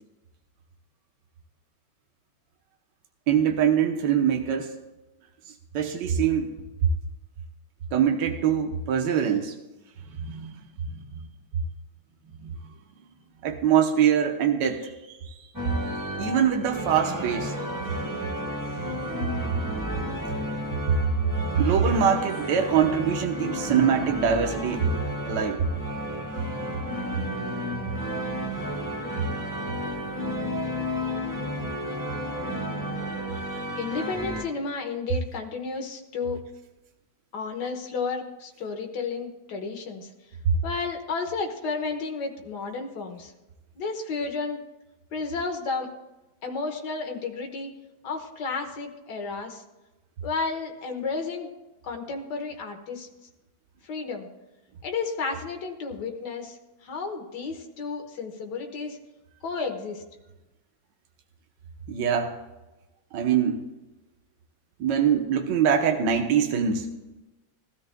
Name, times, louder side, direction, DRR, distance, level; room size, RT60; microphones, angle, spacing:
voice 1, 3.3-4.7 5.7-6.5 7.9-9.6 10.1-10.5 10.9-11.3 12.4-12.7 13.4-15.4 15.9-17.5 20.9-21.0 21.5-24.9 25.3-25.7 40.4-40.5 61.9-62.4 63.1-63.6 64.8-66.9, right 8 dB, 70° right, 3 dB, 1.5 m, -23 dB
sound 1, 15.5-34.4, equal, 10° right, 1.2 m, -32 dB
voice 2, 33.8-36.4 37.3-40.1 40.6-43.3 43.7-44.6 45.1-45.9 46.4-47.7 48.0-49.6 50.2-51.5 51.8-53.1 53.8-54.3 54.8-56.6 56.8-59.0 59.4-60.0, left 4 dB, 65° left, 3 dB, 1.8 m, -32 dB
19.5 x 13.0 x 2.2 m, 1.0 s
omnidirectional pair, 2.0 m